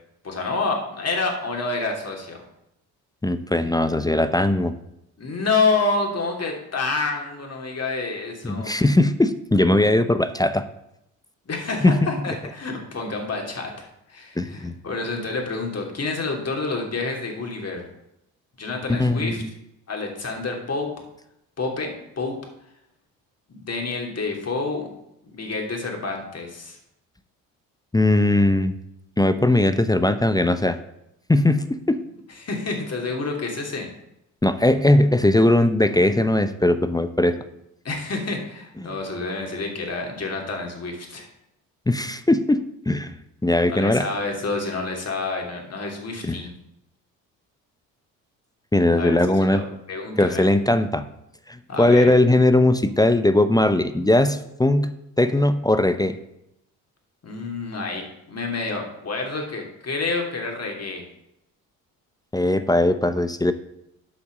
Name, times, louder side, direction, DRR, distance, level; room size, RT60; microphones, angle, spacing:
voice 1, 0.2-2.4 5.2-8.8 11.5-17.8 18.6-19.4 19.9-20.9 21.6-22.4 23.5-24.9 25.2-26.8 32.4-33.9 37.8-41.3 43.7-46.5 48.9-49.2 49.5-50.4 51.7-52.1 57.2-61.0, left 3 dB, 40° left, 1 dB, 3.1 m, -28 dB
voice 2, 3.2-4.7 8.4-10.7 11.8-12.0 14.4-14.7 19.0-19.5 27.9-28.7 29.2-30.8 31.3-32.0 34.4-37.4 38.8-38.9 41.9-43.1 43.4-44.1 46.2-46.4 48.7-49.6 50.2-51.1 51.5-56.2 62.3-63.5, left 1 dB, 10° left, 11 dB, 0.7 m, -19 dB
8.4 x 5.6 x 6.6 m, 0.82 s
hypercardioid pair, 60°, 40 cm